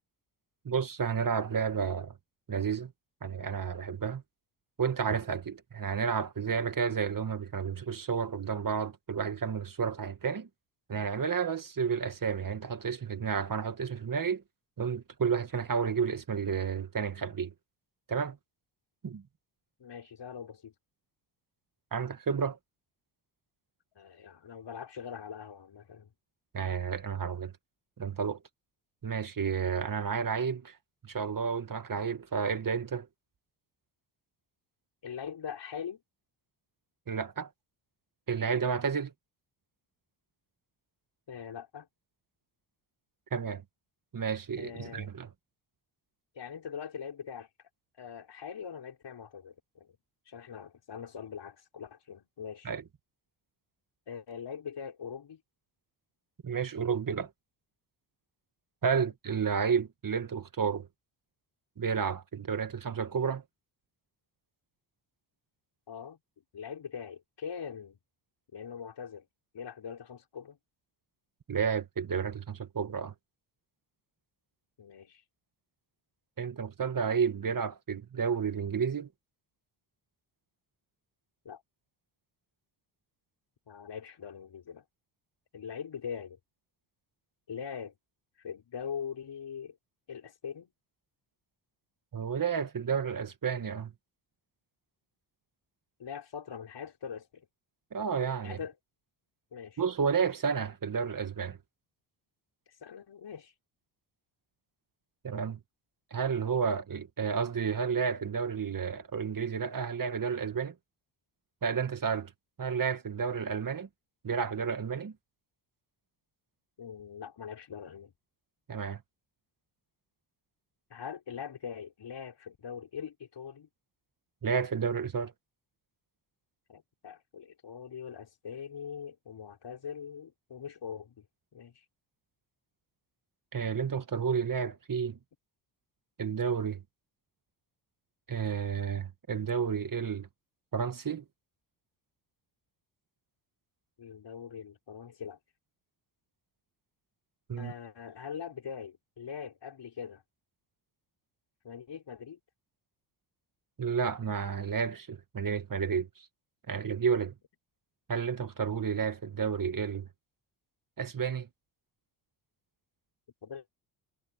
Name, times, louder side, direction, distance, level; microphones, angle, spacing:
voice 1, 0.7-2.1 2.5-2.9 3.2-4.2 4.8-10.5 10.9-14.4 14.8-17.5 18.1-18.4 19.0-19.2 21.9-22.6 26.5-27.5 28.0-28.4 29.0-30.7 31.0-33.1 37.1-37.5 38.3-39.1 43.3-43.6 44.1-45.3 52.6-52.8 56.4-57.3 58.8-60.9 61.8-63.4 71.5-73.1 76.4-79.1 92.1-93.9 97.9-98.6 99.8-101.6 105.2-105.6 106.1-110.7 111.6-112.3 112.6-113.9 114.2-115.1 118.7-119.0 124.4-125.3 133.5-135.2 136.2-136.8 138.3-140.3 140.7-141.3 147.5-147.7 153.8-156.3 156.7-157.3 158.1-160.1 161.0-161.5, right 6 dB, 40° right, 2.1 m, -31 dB
voice 2, 19.8-20.7 24.0-26.1 35.0-36.0 41.3-41.9 44.6-45.1 46.4-47.5 48.0-49.9 50.3-52.7 54.1-55.4 65.9-66.2 66.5-68.0 68.5-69.3 69.5-70.6 74.8-75.2 81.5-81.6 83.7-84.8 85.5-86.4 87.5-87.9 88.4-89.8 90.1-90.7 96.0-97.3 98.4-98.7 99.5-99.8 102.8-103.5 116.8-118.1 120.9-123.7 126.7-131.3 131.5-131.7 144.0-145.4 147.6-150.2 151.6-152.4 163.4-163.7, left 7 dB, 55° left, 5.6 m, -42 dB
cardioid pair, 75°, 50 cm